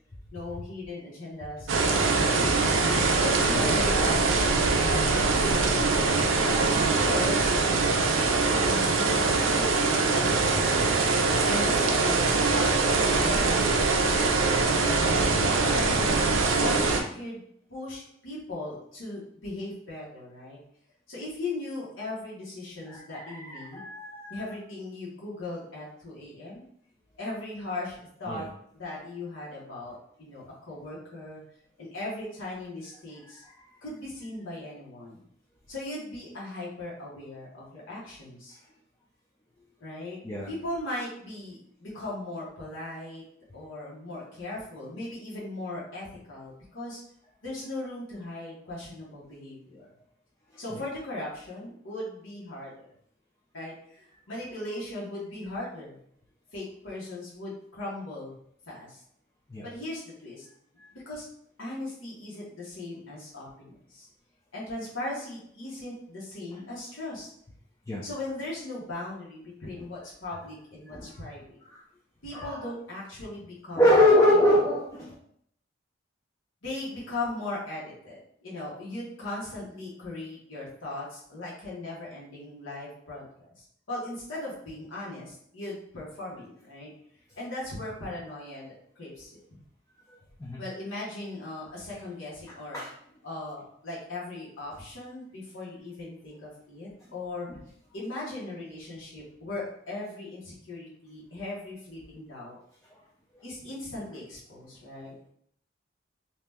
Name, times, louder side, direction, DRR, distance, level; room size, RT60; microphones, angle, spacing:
voice 1, 0.3-2.4 3.2-6.7 7.1-9.9 11.4-13.8 14.8-15.0 15.4-17.4 17.7-20.6 21.1-23.8 24.3-26.7 27.2-28.5 28.7-31.4 31.8-33.4 33.8-35.2 35.7-38.6 39.8-40.2 40.5-43.2 43.5-47.0 47.4-49.9 50.6-52.9 53.5-56.0 56.5-58.3 58.7-59.0 59.6-60.5 60.9-61.3 61.6-64.1 64.5-67.3 68.0-71.6 72.2-74.4 76.6-86.9 87.4-88.7 89.0-89.6 90.6-92.8 93.2-97.5 97.9-102.6 103.4-105.1, left 2 dB, 85° left, -6 dB, 1.0 m, -38 dB
sound 1, 1.7-17.0, right 3 dB, 85° right, 0.4 m, -23 dB
voice 2, 10.7-11.4 22.9-24.4 28.3-28.5 33.4-33.7 40.2-40.5 50.7-50.8 59.5-59.7 67.9-68.0 70.9-71.2 71.7-71.8 72.3-72.6 73.8-75.1 90.4-90.6 92.5-92.9 97.5-97.6 103.4-103.5, left 1 dB, 15° left, -3 dB, 0.3 m, -25 dB
2.8 x 2.1 x 3.4 m, 0.67 s
head